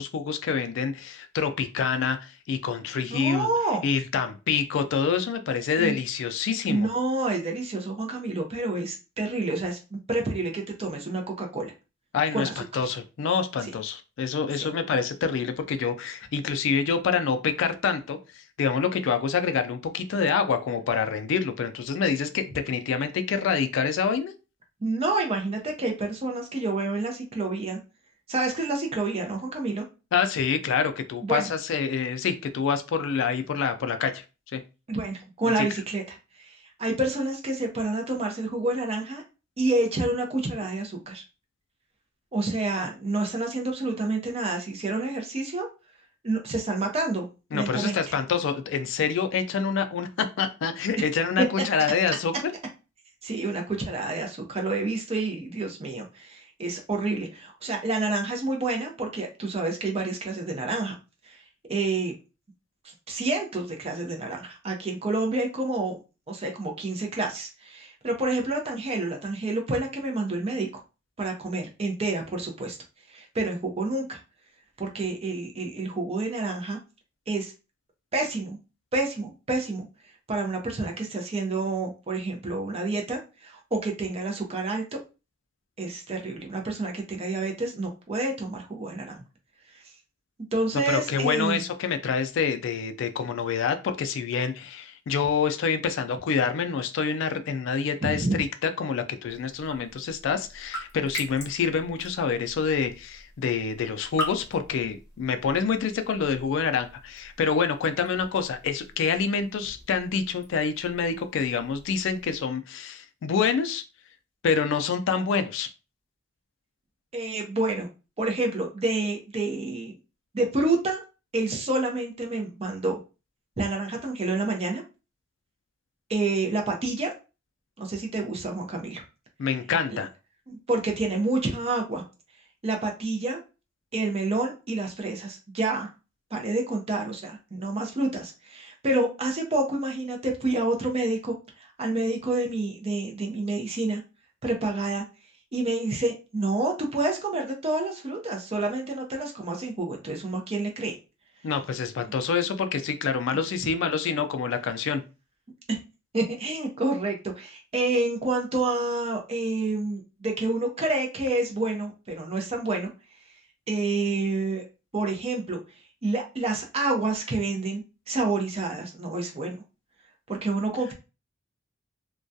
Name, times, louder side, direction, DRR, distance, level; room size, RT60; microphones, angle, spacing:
voice 1, 0.0-3.5 3.8-6.9 12.1-24.3 30.1-34.2 34.5-34.6 35.6-35.7 47.5-52.3 90.9-113.8 114.4-115.7 129.4-130.1 151.4-155.0, left 6 dB, 65° left, 9 dB, 0.3 m, -27 dB
voice 2, 3.1-3.8 5.8-6.0 6.7-11.7 12.3-12.5 24.8-27.8 28.3-29.8 31.2-31.5 34.9-39.2 39.6-41.2 42.3-45.7 46.2-47.3 47.5-48.0 51.4-51.6 53.2-60.9 61.3-61.4 61.7-62.1 63.1-66.0 66.3-70.7 71.2-72.8 73.1-74.2 74.8-76.8 77.3-77.5 78.1-78.6 78.9-79.8 80.3-85.0 85.8-89.2 89.7-89.8 90.5-91.6 98.0-98.3 117.1-117.9 118.2-119.9 120.3-121.0 121.3-123.0 123.6-124.8 126.1-127.1 127.8-129.0 130.5-132.0 132.6-133.4 133.9-135.9 136.3-144.0 144.4-145.0 145.5-150.9 155.7-155.8 156.1-162.9 163.7-164.6 164.9-165.6 166.0-169.6 170.3-170.9, right 2 dB, 30° right, 2 dB, 0.6 m, -28 dB
sound 1, 99.3-112.4, left 1 dB, 15° left, 0.8 m, -42 dB
2.2 x 2.2 x 2.6 m, 0.30 s
head